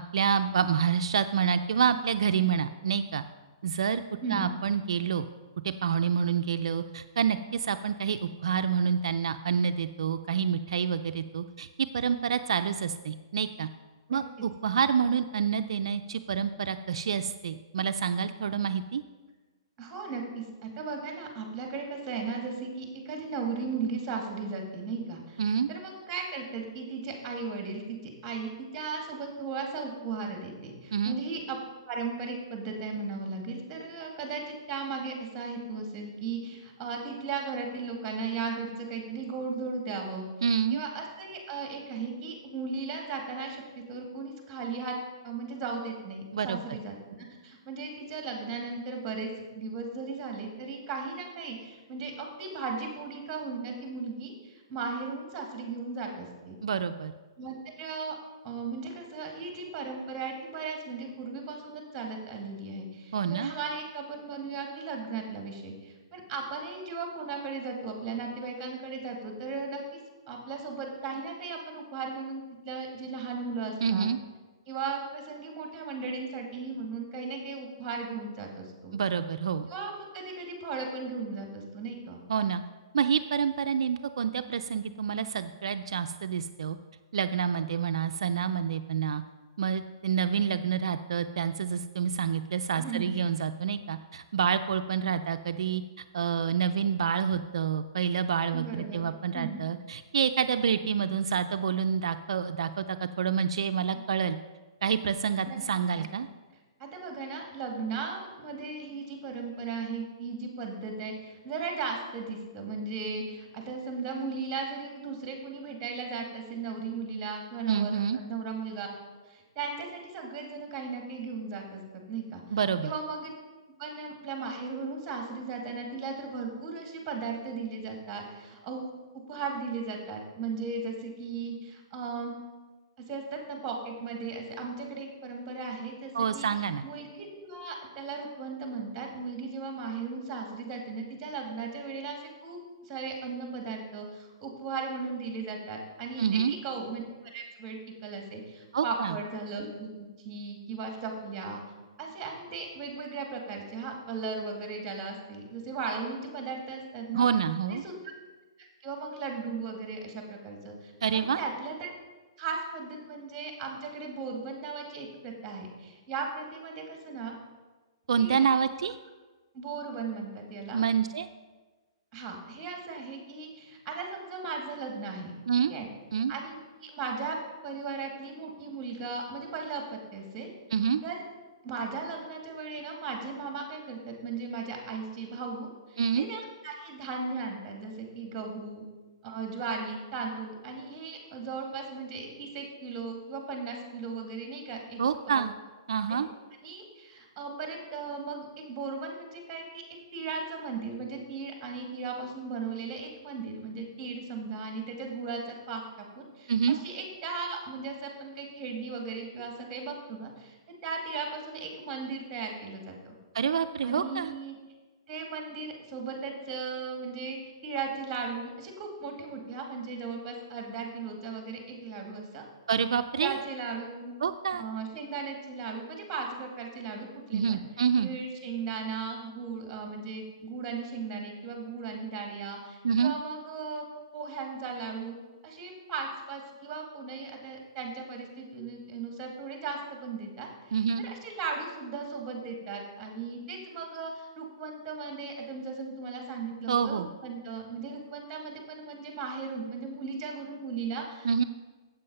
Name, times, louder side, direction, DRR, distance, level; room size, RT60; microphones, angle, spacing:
voice 1, 0.1-3.2 3.6-4.0 4.3-5.3 5.6-13.7 14.1-19.0 25.4-25.7 30.9-31.2 40.4-40.8 46.3-46.6 56.6-57.1 63.1-63.5 73.8-74.2 78.9-79.7 82.3-82.6 82.9-86.8 87.1-89.2 89.6-95.8 96.1-104.4 104.8-106.3 117.7-118.2 122.5-122.9 136.1-136.8 146.2-146.5 148.7-149.1 157.1-157.8 161.0-161.4 168.1-169.0 170.7-171.3 175.5-175.7 176.1-176.3 180.7-181.0 186.0-186.3 195.0-195.5 195.9-196.3 206.5-206.8 213.3-214.3 222.7-223.4 224.2-224.6 227.3-228.1 232.8-233.1 240.7-241.0 246.7-247.1 251.2-251.4, right 7 dB, 80° right, 9 dB, 0.4 m, -27 dB
voice 2, 4.2-4.6 14.1-14.2 19.8-31.6 31.9-40.3 40.7-45.0 45.2-56.6 57.4-58.2 58.4-70.0 70.3-74.1 74.7-79.0 79.7-82.2 92.8-93.2 98.5-99.1 99.3-99.6 105.5-105.6 105.9-106.1 106.8-118.9 119.3-121.8 122.1-123.3 123.8-128.9 129.3-132.4 133.1-136.5 136.8-147.0 147.3-151.6 152.0-157.3 157.7-158.0 158.6-161.9 162.4-167.3 168.2-168.4 169.5-170.9 172.1-175.3 175.7-175.9 176.3-177.4 177.6-180.5 181.0-181.2 181.6-188.8 189.2-195.0 195.3-195.4 196.1-196.2 196.6-199.8 200.1-210.6 210.8-213.2 213.8-214.6 215.1-222.5 223.2-224.1 224.5-227.6 228.0-233.9 234.1-235.2 235.4-251.5, right 4 dB, 25° right, 3 dB, 2.0 m, -37 dB
7.8 x 7.6 x 5.4 m, 1.3 s
hypercardioid pair, 155°, 3 cm